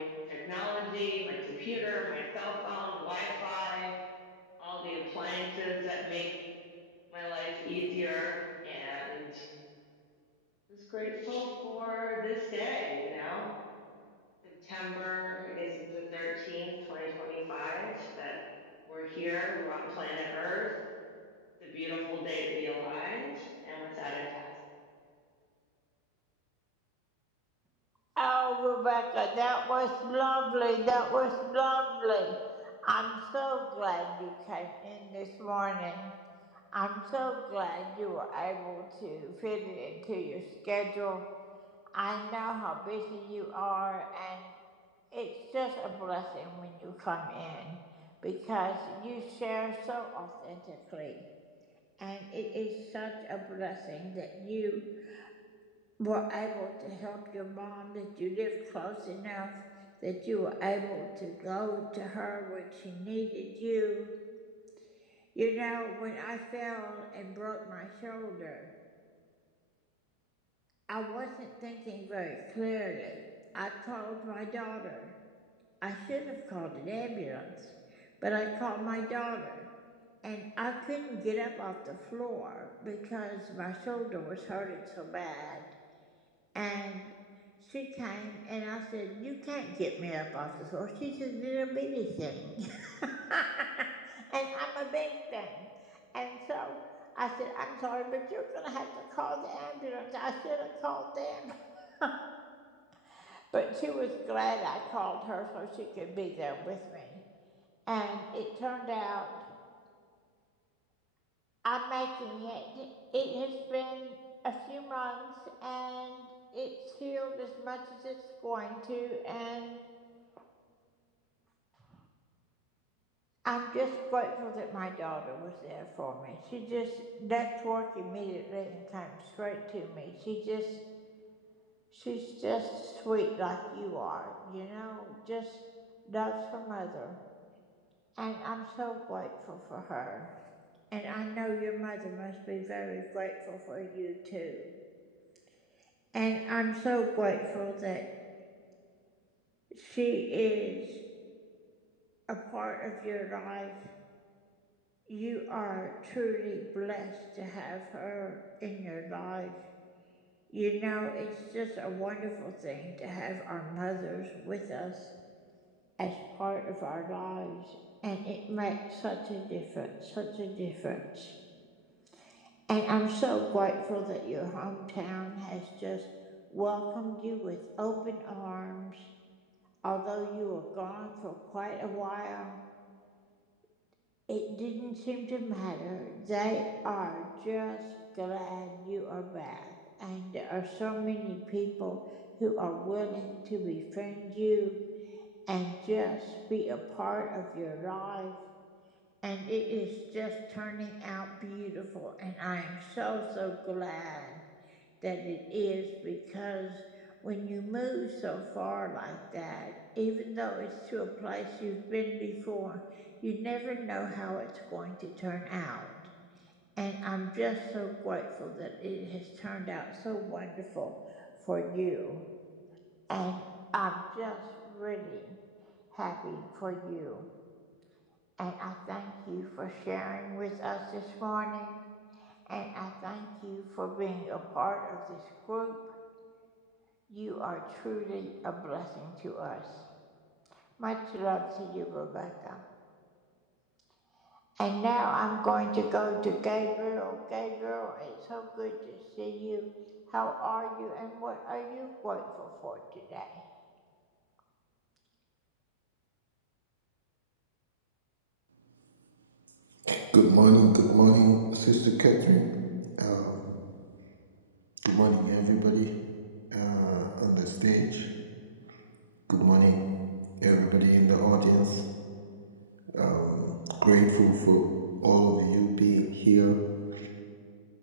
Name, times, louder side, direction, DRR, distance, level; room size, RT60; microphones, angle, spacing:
voice 1, 0.0-3.9 4.6-6.3 7.1-9.5 10.7-13.5 14.4-18.4 18.9-20.8 21.6-24.5, left 2 dB, 45° left, -5 dB, 1.5 m, -37 dB
voice 2, 28.2-36.1 36.5-41.2 41.9-44.5 45.1-51.2 52.0-55.3 56.0-59.5 60.0-64.1 65.4-68.7 70.9-73.3 73.5-75.1 75.8-79.7 80.2-85.6 86.5-87.1 87.6-96.8 97.1-102.1 103.0-107.2 107.9-109.3 111.6-112.9 113.1-114.1 114.4-116.3 116.5-119.8 123.4-130.8 131.9-135.6 136.1-137.2 138.1-140.4 140.9-144.7 146.1-148.0 149.7-151.0 152.3-153.9 155.1-159.6 160.5-165.1 166.0-171.4 172.1-176.1 176.5-179.1 179.8-182.6 184.3-194.8 195.0-198.3 199.2-204.4 204.7-215.9 216.4-216.5 216.8-222.2 223.1-223.4 223.7-225.4 225.9-227.3 228.4-231.8 232.1-235.8 237.1-239.9 240.5-242.6 244.3-249.7 250.1-253.4, right 2 dB, 10° right, 2 dB, 0.5 m, -36 dB
voice 3, 259.9-262.5 263.0-263.6 264.8-265.9 266.5-268.1 268.7-268.8 269.3-269.8 270.4-271.8 272.9-273.5 273.8-274.6 275.0-276.6 276.9-277.1, right 4 dB, 70° right, 8 dB, 0.4 m, -22 dB
9.6 x 5.5 x 4.3 m, 2.2 s
figure-of-eight pair, 90°, 0 cm